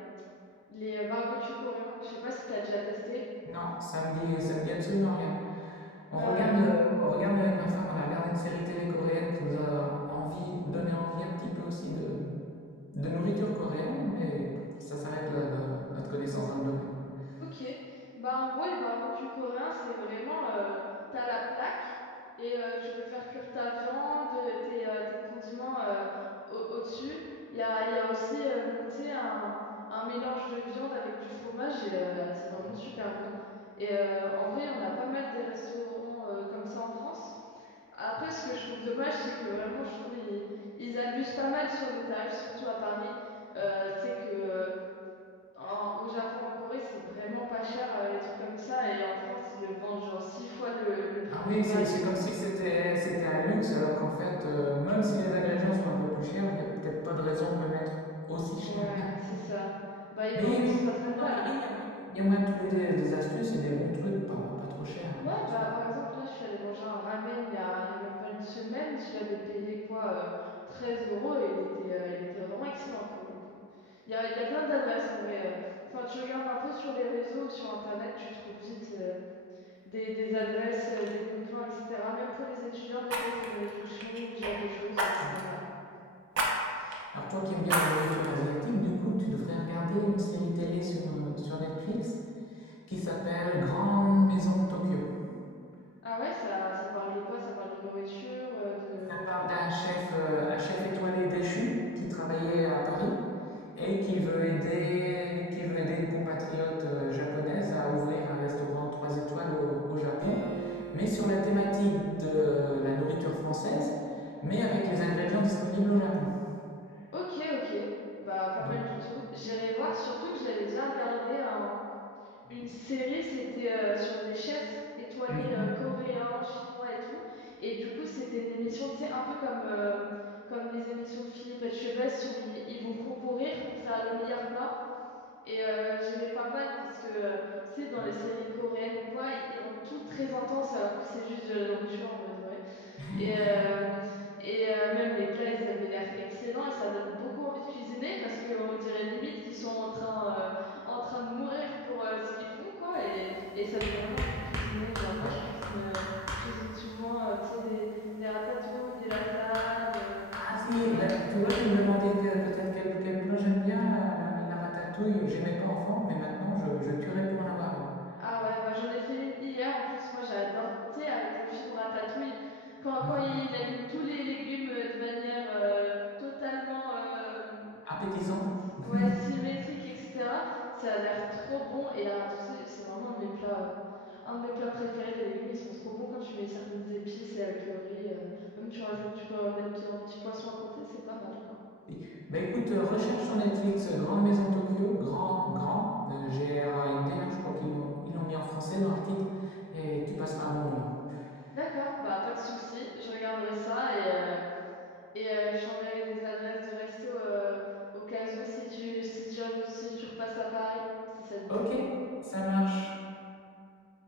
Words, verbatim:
Les barbecues coréens, je sais pas si tu as déjà testé? Non, ça me dit, ça me dit absolument rien. On regarde, Heu, euh, on regarde avec ma femme, on a regardé une série télé coréenne qui nous a envie, donné envie un petit peu aussi de, de nourriture coréenne, mais ça s'arrête là, no- notre connaissance dans le domaine. OK. Bah, en gros, les barbecues coréens, c'est vraiment, heu, tu la plaque et heu, tu peux faire cuire ta viande, heu, tes, heu, tes condiments, heu, au au-dessus. Il y a il y a aussi, hem, tu sais, un un mélange de viande avec du fromage et heu, c'est vraiment super bon et heu, en vrai, on a pas mal des restaurants, heu, comme ça en France. Après, ce que je trouve dommage, c'est que vraiment, je trouve, ils ils abusent pas mal sur les tarifs, surtout à Paris. Heu, tu sais que, heu en- au Japon, en Corée, c'est vraiment pas cher, euh, les trucs comme ça. Et en France, ils le vendent genre six fois le, le Ah prix de oui, c'est c'est Paris. comme si c'était c'était un luxe, alors qu'en fait, euh, même si les ingrédients sont un peu plus chers, il n'y a peut-être pas de raison de le mettre aussi cher. Ouais, c'est ça. Bah, ils Mais, vendent mais ça très en mal. Corée, il y a, il y a moyen de trouver des, des astuces et des bons trucs, pas, pas trop chers, hein, Ouais, bah, par exemple, là, je suis allée manger un ramen il y a, il y a même pas une semaine. Je l'avais payé quoi, euh, treize euros et il était, euh, il était vraiment excellent, quoi. Donc, euh, il y a, il y a plein d'adresses en vrai. euh. Enfin, tu regardes un peu sur les réseaux ou sur Internet, tu trouves vite. euh, des, des adresses, euh, des bons plans, et cetera. Même pour les étudiants, des fois, il faudrait que je trouve ou dire des choses. Enfin voilà. Alors toi qui aimes bien la nourriture asiatique, du coup, tu devrais regarder une série télé sur, euh, sur Netflix qui s'appelle Grande Maison de Tokyo. Ah ouais, ça, ça parle de quoi? Ça parle de nourriture, euh, Ça de... parle d'un chef, euh, un chef étoilé déchu qui travaillait à Paris et qui veut aider, qui veut aider une compatriote euh, japonaise à ouvrir un restaurant trois étoiles au, au Japon, mais sur la thématique de la nourriture française, mais avec les ingrédients disponibles au Japon. Ok, ok. Bah, pas Donc, mal du tout. J'irai voir, surtout que j'avais déjà regardé un- une série, c'était euh, sur des chefs étoilés euh, mhm. coréens, chinois et tout. Et du coup, c'était une émission, tu sais, un peu comme, euh, comme les émissions de Philippe Etchebest où ils, ils vont concourir pour faire le meilleur plat. Et euh, j'aimais pas mal parce que, euh, tu sais, dans les séries coréennes ou quoi, ils, ils rendent tout très intense alors que c'est juste de la nourriture en vrai de vrai. Et, euh, et euh, même les plats, ils avaient l'air excellents et ça donne beaucoup envie de cuisiner parce qu'on dirait limite qu'ils sont en train, euh, en train de mourir pour euh, ce qu'ils font, quoi. Et, et ça donne vraiment envie de cuisiner. Genre, moi, je cuisine, euh, je cuisine souvent, euh, tu sais, des, des ratatouilles, des lasagnes, euh, Ah si, bah, et... tu vois, tu me demandais que- peut-être quel, quel plat j'aime bien, la, la ratatouille, j'aimais pas enfant, mais maintenant je, je tuerais pour en avoir une. Ah ouais, bah j'en ai fait une hier en plus. Moi j'adore, tu sais, avec le film Ratatouille, quand, quand Mhm. il aligne tous les légumes euh, de manière euh, totalement euh, Appétissante. ouais, symétrique, et cetera. Ça a l'air trop bon. Et la ratatouille, c'est vraiment un de mes plats, euh, un de mes plats préférés. Les légumes, ils sont trop bons quand tu mets certaines épices et avec le riz. euh, Même tu rajoutes, tu peux mettre un petit poisson à côté, c'est pas mal quoi. Bah écoute, euh, recherche sur Netflix euh, Grande Maison Tokyo, grand, grand, euh, G R A N D, hein, je crois qu'ils l'ont ils l'ont mis en français dans le titre, et tu passeras un bon moment. D'accord, bah pas de souci, je regarderai ça et euh, Et euh, je t'enverrai des adresses de resto euh, au cas où si tu, si tu, si tu repasses à Paris, si ça te dit. Ok, ça marche.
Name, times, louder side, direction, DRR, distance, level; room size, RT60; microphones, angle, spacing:
voice 1, 0.7-3.2 6.2-6.6 17.4-20.8 21.1-21.9 22.4-26.2 26.5-27.2 27.5-29.5 29.9-33.3 33.8-43.1 43.5-44.7 45.6-52.1 58.6-61.5 65.2-73.3 73.9-79.2 79.6-85.7 96.0-99.3 117.1-117.9 118.2-121.8 122.5-130.1 130.5-134.7 135.4-160.2 160.5-161.1 168.2-177.7 178.8-183.8 184.1-191.4 201.5-204.4 205.1-207.6 207.9-210.8 211.1-211.6, left 1 dB, 50° left, -5 dB, 0.3 m, -35 dB
voice 2, 3.5-12.3 12.9-17.0 17.3-17.4 51.3-57.9 58.3-59.1 60.3-60.8 61.0-65.3 65.6-65.7 85.2-85.4 86.7-92.2 92.6-95.5 99.1-116.3 118.6-118.8 125.3-125.6 143.0-143.5 155.2-155.4 160.3-167.9 173.0-173.1 177.8-178.5 178.8-179.1 191.9-201.3 211.5-211.9 212.3-213.0, left 1 dB, 70° left, -3 dB, 0.7 m, -31 dB
Fire, 80.4-80.6 80.9-81.1 83.1-84.5 84.9-85.5 86.3-86.5 86.9-87.0 87.6-88.3 88.8-88.9, right 1 dB, 65° right, 0.5 m, -31 dB
Acoustic guitar, 110.2-113.6, right 7 dB, 40° right, 1.0 m, -42 dB
sound 1, 152.9-162.7, equal, 15° right, 0.4 m, -41 dB
6.5 x 2.2 x 2.6 m, 2.4 s
head